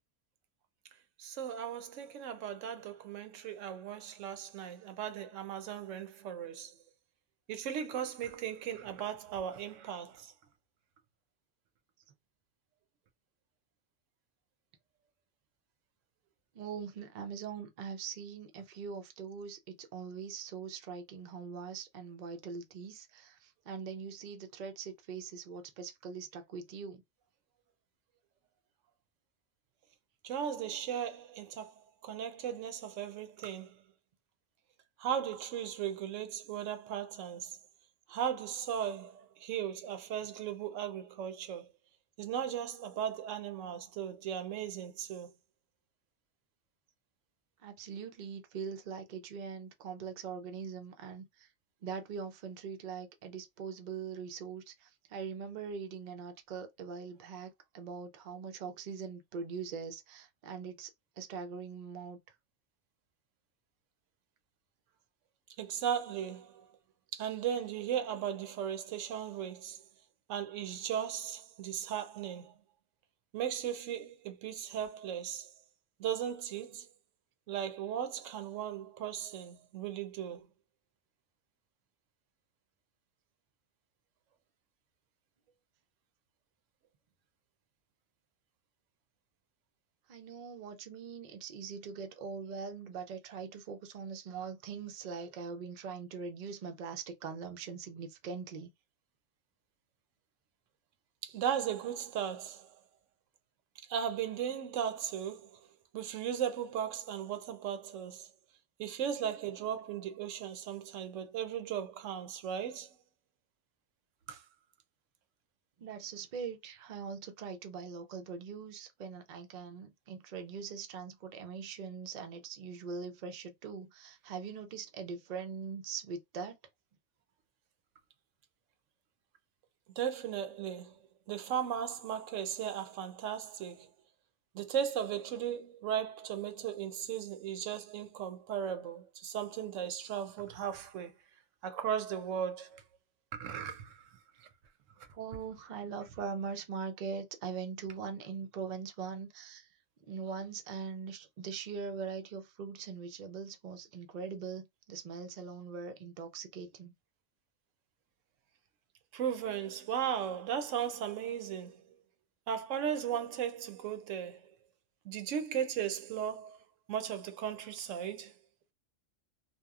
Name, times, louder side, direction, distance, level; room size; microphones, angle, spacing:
voice 1, 1.2-6.8 7.5-10.3 30.2-31.7 32.0-33.8 35.0-37.6 38.1-41.7 42.2-45.3 65.6-66.7 67.1-69.8 70.3-72.5 73.3-75.5 76.0-76.9 77.5-80.5 101.2-102.7 103.9-105.7 105.9-108.3 108.8-112.9 114.3-114.4 130.0-131.0 131.3-133.9 134.5-141.1 141.6-142.8 143.3-144.1 144.4-144.5 159.1-161.8 162.5-164.5 165.0-166.6 166.9-168.3, right 9 dB, 90° right, 0.9 m, -37 dB
voice 2, 16.6-27.0 47.6-51.2 51.8-57.5 57.7-60.9 61.2-62.2 90.1-98.7 115.8-126.6 145.1-149.7 150.1-156.9, right 6 dB, 55° right, 0.5 m, -42 dB
2.9 x 2.2 x 2.3 m
omnidirectional pair, 1.2 m